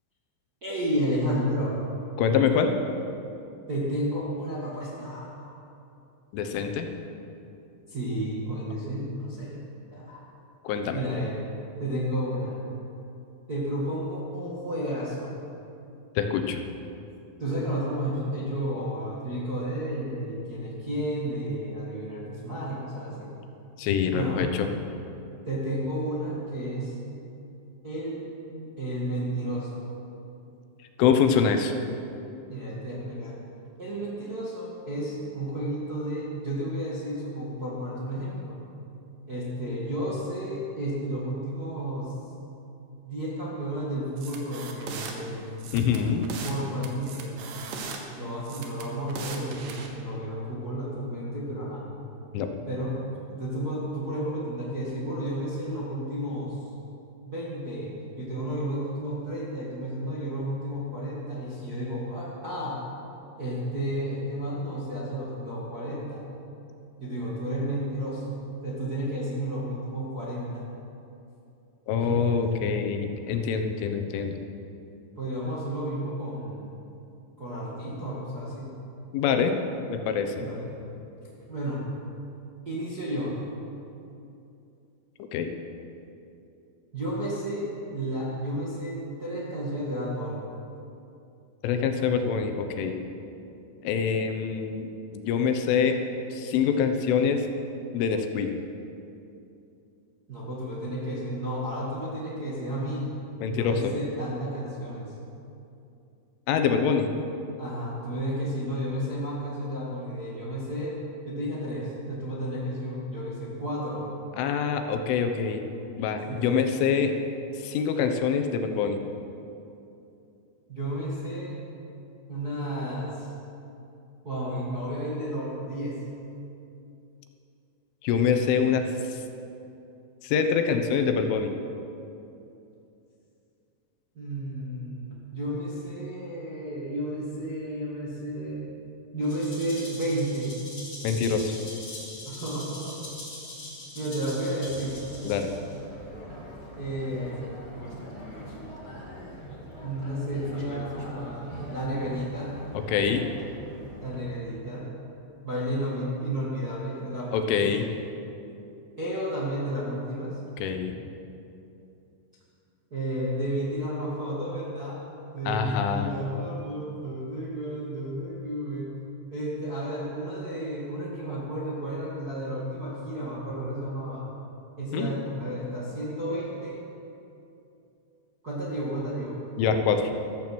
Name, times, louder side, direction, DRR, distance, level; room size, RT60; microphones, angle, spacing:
voice 1, 0.6-1.9 3.7-5.5 7.9-9.6 9.9-10.2 10.9-11.4 11.8-12.6 13.5-15.3 17.4-23.3 24.1-24.4 25.4-27.0 27.8-29.8 32.5-33.4 33.8-38.6 39.3-42.1 43.0-46.1 46.4-47.5 48.1-51.9 52.7-53.0 53.3-56.6 57.3-62.8 63.4-66.3 67.0-68.4 68.6-70.6 72.1-72.4 75.2-76.7 77.4-78.7 80.4-80.7 81.5-81.9 82.6-83.4 86.9-90.4 100.3-103.1 103.5-105.1 107.6-111.0 111.2-114.1 116.2-116.6 120.7-121.6 122.3-123.3 124.2-126.1 134.1-138.6 139.1-140.5 142.2-143.0 143.9-145.1 146.8-147.4 149.8-152.5 154.0-154.9 155.4-157.8 159.0-160.4 162.9-165.0 165.3-168.9 169.3-174.3 174.8-176.8 178.4-179.4, right 1 dB, 40° right, -7 dB, 1.4 m, -32 dB
voice 2, 2.2-2.7 6.3-6.9 10.7-11.0 16.2-16.6 23.8-24.7 31.0-31.7 45.7-46.3 52.3-52.5 71.9-74.4 79.1-79.6 79.9-80.5 85.3-85.5 91.6-93.0 93.9-94.9 95.1-96.0 96.3-97.4 97.9-98.5 103.4-103.9 106.5-107.1 114.4-115.6 116.0-117.1 117.6-119.0 128.0-129.2 130.2-131.5 141.0-141.6 145.3-145.5 152.9-153.3 157.3-157.9 160.6-161.0 165.5-166.1 174.9-175.1 179.6-180.1, left 6 dB, 85° left, 6 dB, 3.5 m, -25 dB
sound 1, 44.2-45.1 45.6-46.6 46.8-48.0 48.4-49.9, right 5 dB, 70° right, 3.3 m, -38 dB
Rattle (instrument), 139.2-145.7, left 2 dB, 35° left, 4.2 m, -42 dB
sound 2, 144.6-154.2, equal, 65° left, 0.5 m, -42 dB
14.5 x 14.0 x 6.2 m, 2.7 s
omnidirectional pair, 5.5 m